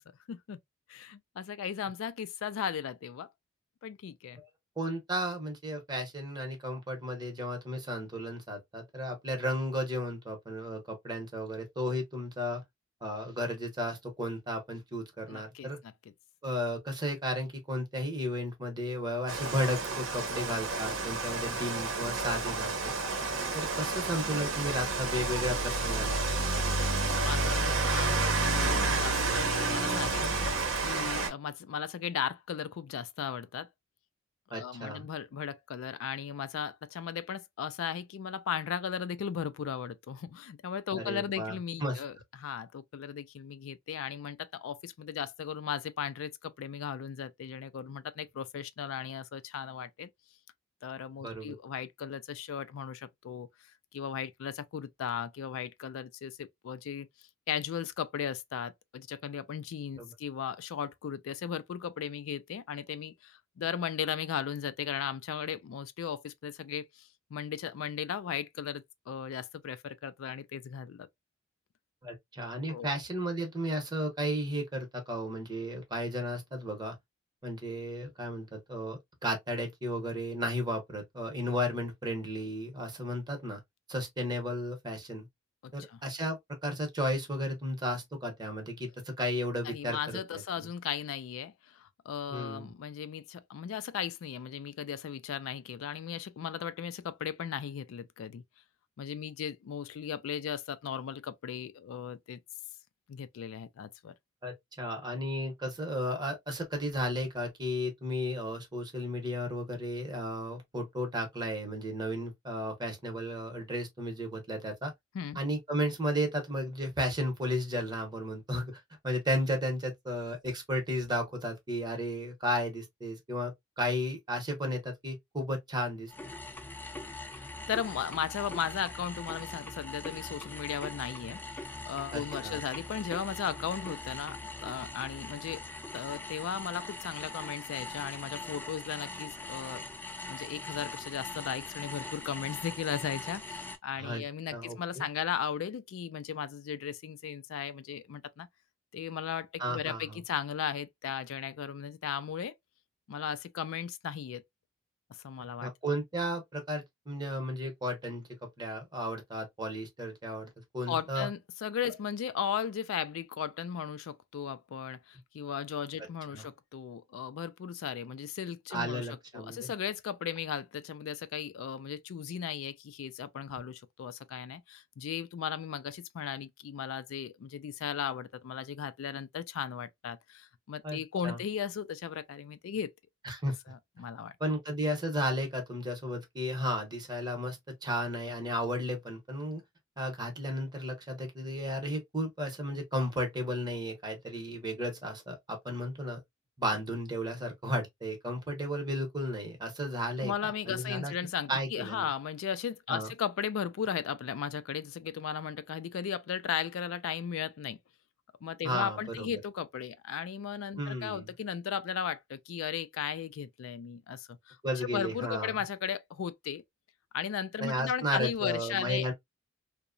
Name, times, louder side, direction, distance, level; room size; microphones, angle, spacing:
voice 1, 0.3-0.6 0.9-3.3 3.8-4.4 15.3-15.9 26.7-33.7 34.5-50.1 50.8-53.5 53.9-57.1 57.5-71.1 72.7-72.9 85.6-86.0 89.6-98.4 99.0-102.4 103.1-104.1 115.1-115.4 127.3-131.4 131.9-135.6 135.9-139.8 140.3-148.5 148.9-152.5 153.1-154.4 155.1-155.7 160.9-169.1 169.3-182.9 183.7-184.3 200.2-207.8 208.4-216.6 217.1-219.1, left 8 dB, 85° left, 0.3 m, -36 dB
voice 2, 4.8-12.6 13.0-15.8 16.4-22.9 23.5-26.3 34.5-35.0 41.0-41.5 41.8-42.0 51.2-51.5 60.0-60.1 72.0-77.0 77.4-83.6 83.9-85.3 85.7-90.2 90.6-90.7 92.3-92.7 104.4-114.9 115.3-126.1 132.1-132.6 144.0-144.2 144.5-145.0 149.6-150.2 155.6-160.5 160.7-161.3 166.3-166.4 168.7-169.7 180.8-181.4 183.2-183.6 184.4-189.6 190.0-196.2 196.6-201.1 201.5-202.1 202.9-203.1 208.6-209.4 210.8-211.3 214.6-215.6 217.6-219.1, equal, 20° right, 0.8 m, -34 dB
Rain, 19.3-31.3, right 3 dB, 70° right, 0.7 m, -30 dB
sound 1, 126.1-143.8, left 2 dB, 10° left, 0.4 m, -42 dB
2.7 x 2.1 x 2.5 m
head